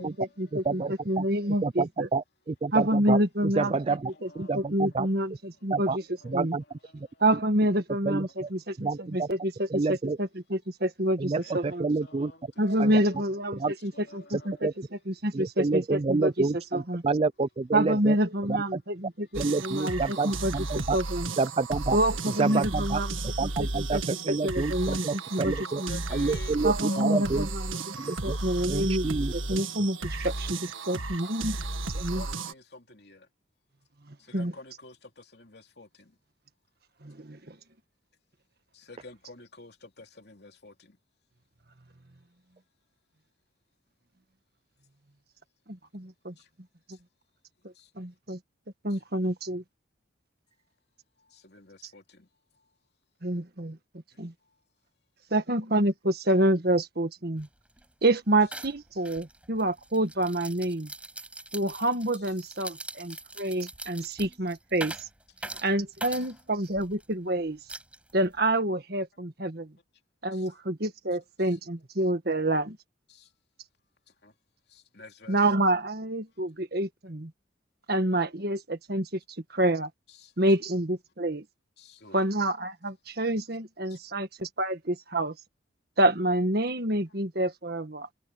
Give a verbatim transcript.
protect me, protect me, protect me in the name of Jesus. Cover me with the realm, set me, set me, set me with the realm, set me, Lord Jesus, name. Cover me with the realm, set me, set me, set me, set me, set me, set me, set me, set me, set me, Lord Jesus, name. Cover me with the realm, set me, set me, set me, set me, set me, set me, set me, set me, Lord Jesus, name. Cover me with the realm, set me, set me, set me, set me, Lord Jesus, name. Oh, cover me with the realm, set me, set me, set me, set me, Lord Jesus, name. Cover me with the realm, any form of destruction, destruction. Saying something here. Second Chronicles chapter seven verse fourteen. Second Chronicles chapter seven verse fourteen. Second Chronicles seven verse fourteen. Second Chronicles seven verse fourteen. If my people who are called by my name will humble themselves and pray and seek my face and turn from their wicked ways, then I will hear from heaven and will forgive their sin and heal their land. Now my eyes will be open and my ears attentive to prayer made in this place. For now I have chosen and sanctified this house, that my name may be there forever.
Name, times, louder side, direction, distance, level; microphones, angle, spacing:
voice 1, 0.0-2.1 2.7-3.8 4.4-6.0 6.3-6.5 7.2-9.7 10.2-11.8 12.6-14.5 15.1-16.5 16.7-17.0 17.7-20.5 20.9-21.3 21.9-26.0 26.6-31.6 31.9-32.2 34.1-34.5 37.0-37.5 45.7-46.3 46.9-47.0 48.0-48.4 48.8-49.6 51.8-51.9 53.2-53.8 54.2-54.3 55.3-57.5 58.0-60.9 61.5-65.1 65.6-67.6 68.1-69.7 70.2-72.8 75.3-77.3 77.9-79.1 79.5-79.9 80.4-81.4 82.1-85.3 86.0-88.1, right 1 dB, 50° right, 1.7 m, -28 dB
voice 2, 0.5-1.2 1.6-3.2 3.6-5.1 5.7-6.0 6.2-6.6 6.9-7.1 8.0-8.5 8.8-9.3 9.7-10.2 11.2-12.5 12.8-12.9 13.6-13.7 14.6-14.7 15.3-18.2 18.5-18.8 19.4-21.0 21.4-22.0 22.3-23.0 23.4-25.8 26.1-27.5 28.0-28.4 28.7-29.3, right 4 dB, 30° right, 0.3 m, -29 dB
voice 3, 3.9-4.5 5.0-5.2 6.2-6.3 7.1-7.2 11.4-13.2 13.6-14.6 25.4-26.6 26.9-27.4 27.7-28.1 32.1-33.3 34.2-36.1 38.7-41.0 46.4-46.5 46.9-47.0 47.7-47.9 48.9-49.0 51.2-52.3 54.1-54.2 63.1-63.2 65.4-65.7 66.0-66.2 70.3-70.5 71.4-71.6 73.1-73.3 74.2-74.3 74.7-75.4 80.1-80.3 81.8-82.2 83.9-84.0, left 2 dB, 55° left, 3.1 m, -49 dB
sound 1, 19.3-32.5, right 3 dB, 85° right, 1.8 m, -34 dB
sound 2, 57.4-57.5 57.8-58.1 58.5-67.1 67.7-68.4, right 2 dB, 5° right, 6.9 m, -42 dB
head